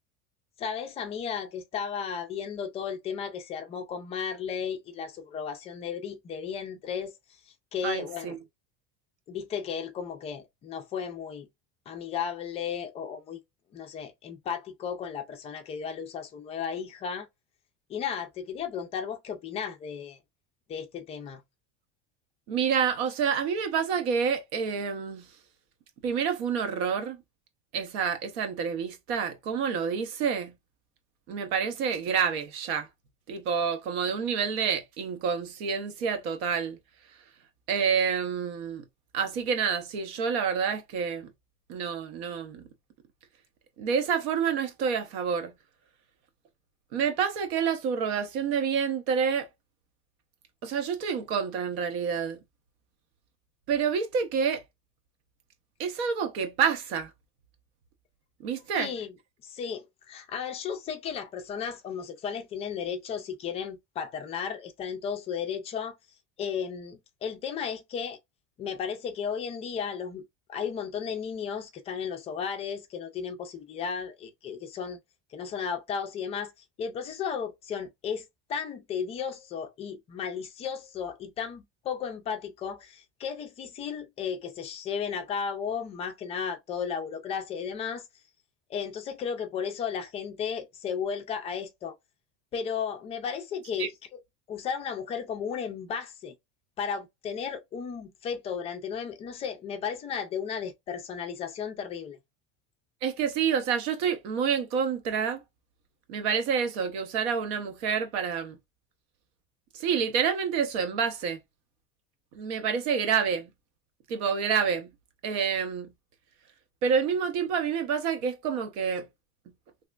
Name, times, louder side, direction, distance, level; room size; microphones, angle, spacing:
voice 1, 0.6-7.1 7.7-8.3 9.3-11.5 11.9-13.4 13.7-17.3 17.9-20.2 20.7-21.4 58.8-59.1 59.4-66.0 66.4-68.2 68.6-70.2 70.5-75.0 75.3-76.5 76.8-88.1 88.7-91.9 92.5-94.2 94.5-96.3 96.8-102.2, left 7 dB, 20° left, 0.4 m, -34 dB
voice 2, 7.8-8.4 22.5-25.3 26.0-27.2 27.7-30.5 31.3-32.9 33.3-36.8 37.7-38.8 39.1-41.3 41.7-42.7 43.8-45.5 46.9-49.5 50.6-52.4 53.7-54.6 55.8-57.1 58.4-58.9 93.8-93.9 103.0-105.4 106.1-108.6 109.7-111.4 112.3-113.5 114.1-114.9 115.2-115.9 116.8-119.1, right 6 dB, 70° right, 0.9 m, -28 dB
3.2 x 2.9 x 2.4 m
cardioid pair, 175°, 34 cm